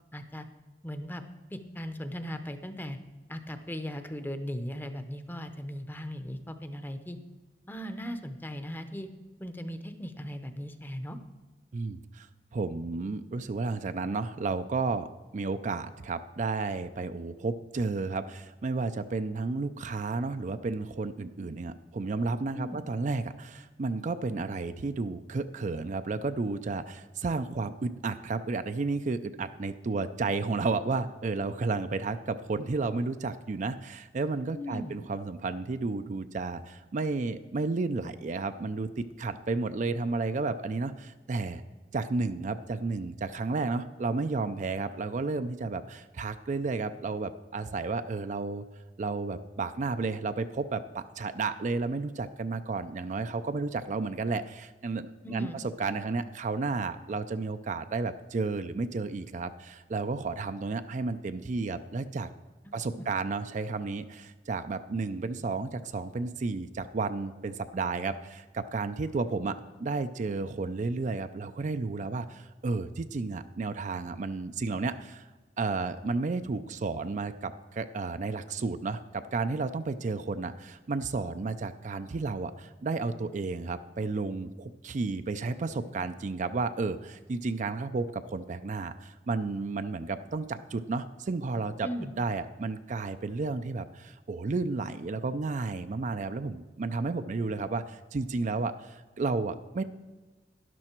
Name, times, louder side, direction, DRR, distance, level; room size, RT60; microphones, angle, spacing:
voice 1, 0.1-0.5 0.8-1.2 1.5-3.0 3.3-7.2 7.7-9.1 9.4-11.2 22.5-22.8 34.5-34.9 55.2-55.6 62.7-63.1 91.8-92.1, equal, 10° left, 9 dB, 0.7 m, -38 dB
voice 2, 11.7-12.3 12.5-15.1 15.3-41.6 41.9-48.6 49.0-62.3 62.7-75.3 75.6-91.9 92.2-99.8, right 3 dB, 45° right, 10 dB, 0.4 m, -32 dB
12.5 x 11.0 x 4.4 m, 1.3 s
head